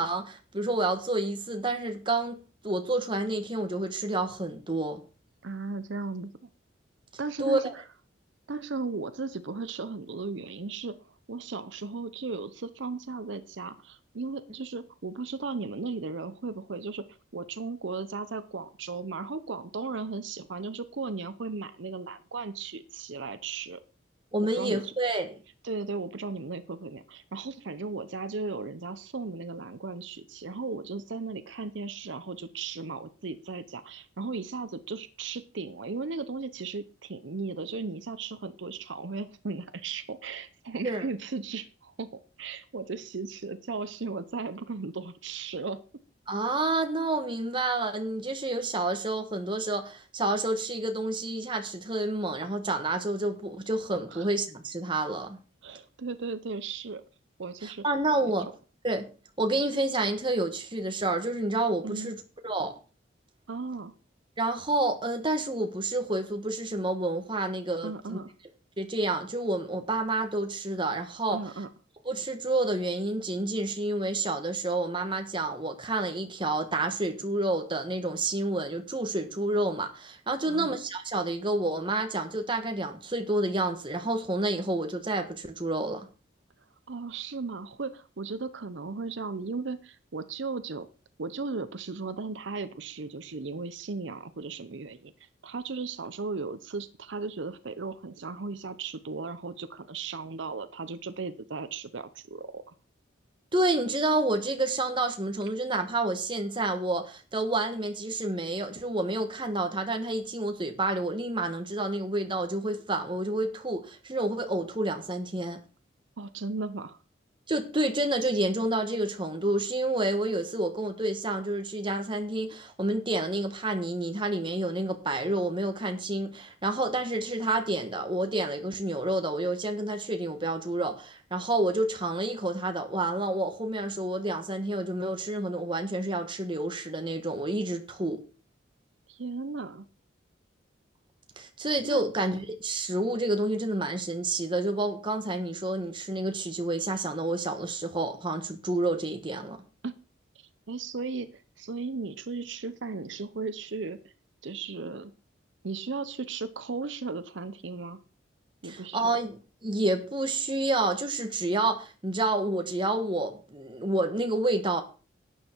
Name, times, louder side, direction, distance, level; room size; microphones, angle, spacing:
voice 1, 0.0-2.4 2.6-5.0 7.4-7.6 24.3-25.3 40.8-41.0 46.3-55.4 57.6-58.5 58.8-59.1 59.4-62.2 62.4-62.7 64.4-68.2 68.8-71.4 72.0-86.1 103.5-115.6 117.5-138.2 141.4-149.6 158.6-164.8, right 2 dB, 25° right, 1.4 m, -29 dB
voice 2, 5.4-6.5 7.2-7.6 8.5-17.0 17.3-23.8 24.5-24.9 25.6-42.1 42.4-45.8 54.1-54.3 55.6-57.0 57.4-57.8 58.2-58.3 61.8-62.1 63.5-63.9 67.8-68.3 71.3-71.7 80.4-80.8 86.9-90.9 91.2-102.7 116.2-117.0 139.1-139.9 141.8-142.0 149.8-149.9 150.4-154.0 154.4-155.1 155.6-158.0 158.6-159.2, right 4 dB, 75° right, 0.7 m, -36 dB
12.0 x 9.1 x 4.6 m
head